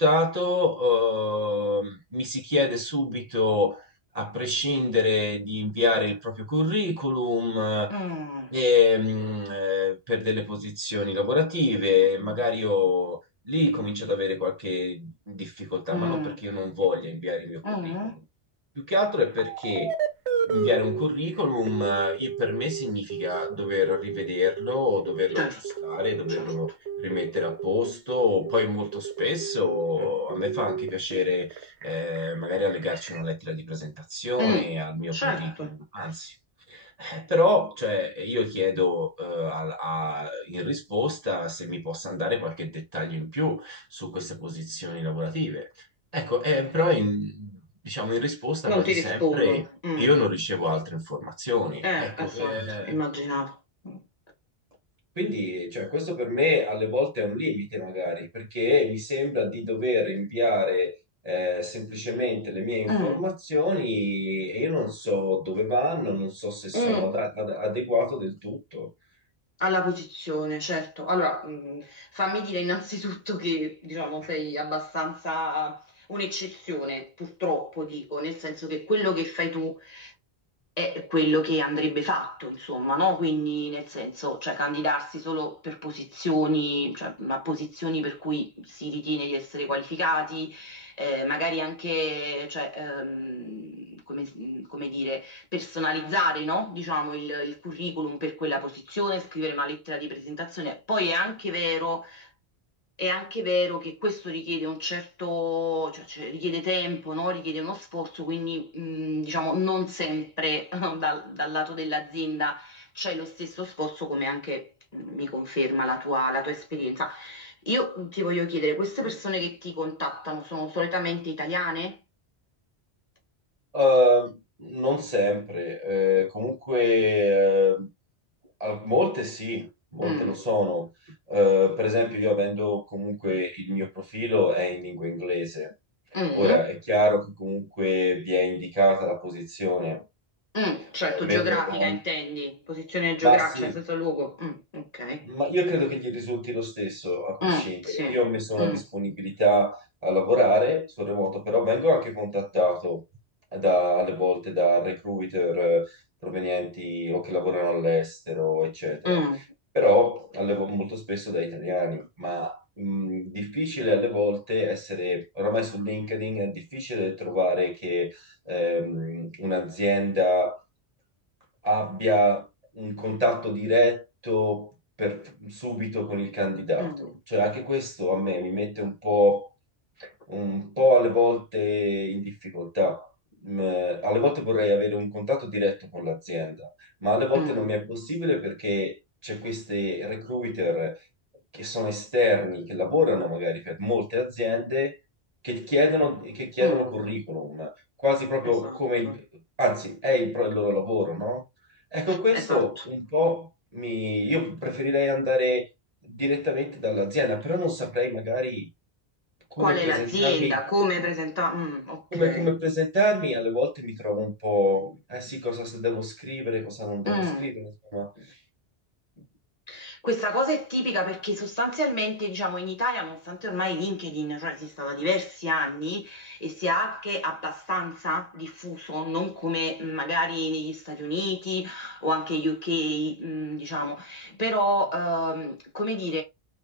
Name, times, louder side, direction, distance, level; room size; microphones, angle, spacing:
voice 1, 0.0-3.8 4.1-7.9 8.5-13.2 13.4-17.9 18.8-19.9 20.5-25.4 25.9-26.7 27.0-36.3 36.7-45.7 46.1-49.6 50.0-52.9 55.2-60.9 61.2-68.9 123.7-127.9 128.6-130.9 131.3-135.7 136.3-140.0 141.1-142.0 143.2-143.8 145.2-153.0 153.5-159.2 159.7-170.6 171.6-172.5 172.7-174.7 175.0-179.5 180.0-183.1 183.4-189.0 189.2-191.0 191.5-195.0 195.4-197.7 198.0-199.2 199.6-201.4 201.9-205.7 206.0-208.7 209.6-210.6 212.1-218.4, left 2 dB, 40° right, 1.0 m, -26 dB
voice 2, 7.9-8.6 12.2-12.4 15.9-16.4 17.6-18.2 25.3-25.6 26.3-26.5 34.4-34.8 35.1-35.7 48.7-50.1 51.8-53.6 53.8-54.0 62.9-63.2 66.7-67.1 69.6-80.1 80.8-102.3 103.0-122.0 130.0-130.4 136.1-136.7 140.5-145.3 147.4-148.2 148.6-148.8 159.0-159.4 176.8-177.1 187.3-187.7 196.6-197.0 198.6-198.8 199.0-199.2 202.1-202.8 209.6-212.5 217.1-217.5 218.2-218.3 219.7-236.2, left 1 dB, 40° left, 1.0 m, -29 dB
sound 1, 19.4-21.1 21.5-33.2, right 8 dB, 90° right, 0.9 m, -32 dB
3.2 x 2.6 x 3.4 m
omnidirectional pair, 1.1 m